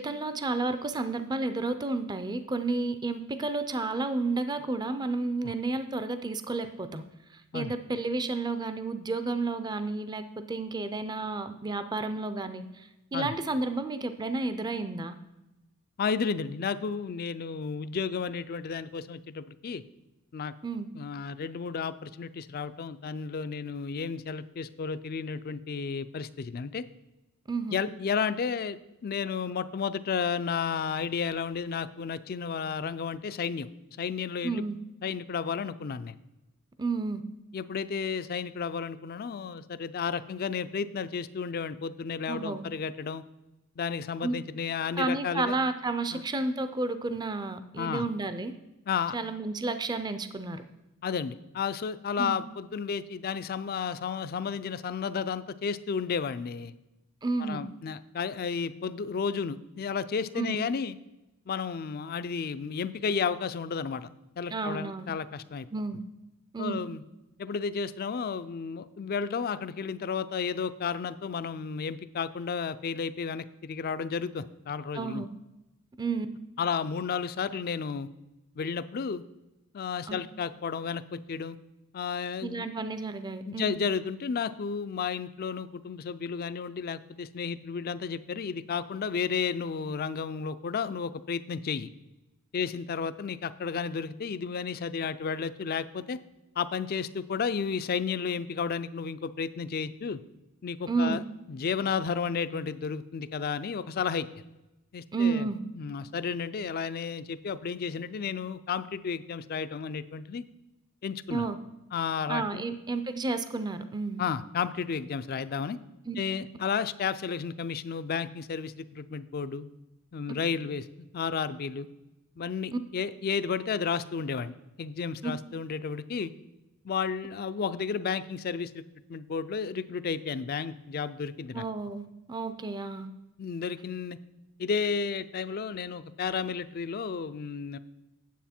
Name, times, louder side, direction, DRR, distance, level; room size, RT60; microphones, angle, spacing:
voice 1, 0.0-7.0 7.3-15.2 20.6-20.9 27.5-27.8 34.4-34.8 36.8-37.2 42.3-42.6 44.2-44.3 45.0-48.5 49.1-50.6 52.2-52.4 57.2-57.6 60.4-60.6 64.5-65.1 65.7-66.0 66.5-66.8 74.9-75.3 76.0-76.3 80.1-80.2 82.4-83.8 100.9-101.2 105.1-105.6 111.3-111.6 112.3-114.2 116.1-116.2 122.7-122.8 131.5-133.1, right 3 dB, 20° right, 10 dB, 0.4 m, -31 dB
voice 2, 16.0-19.8 20.3-20.5 21.0-26.8 27.7-28.8 29.0-33.7 34.0-34.7 35.0-36.2 37.5-43.2 43.8-45.6 46.1-46.2 47.8-48.1 48.9-49.2 51.0-56.7 57.4-61.0 61.5-64.1 64.4-65.7 66.6-67.0 67.4-75.2 76.6-78.1 78.6-79.2 79.7-81.6 81.9-82.6 83.5-91.9 92.5-96.2 96.6-100.2 100.6-101.2 101.5-104.3 104.9-105.5 105.7-110.4 111.0-111.5 111.9-112.6 114.2-115.8 116.2-119.7 120.1-120.9 121.1-121.9 122.4-126.3 126.8-128.8 129.1-131.7 133.4-134.2 134.6-137.8, left 6 dB, 45° left, 14 dB, 0.4 m, -32 dB
9.2 x 7.7 x 4.3 m, 0.96 s
head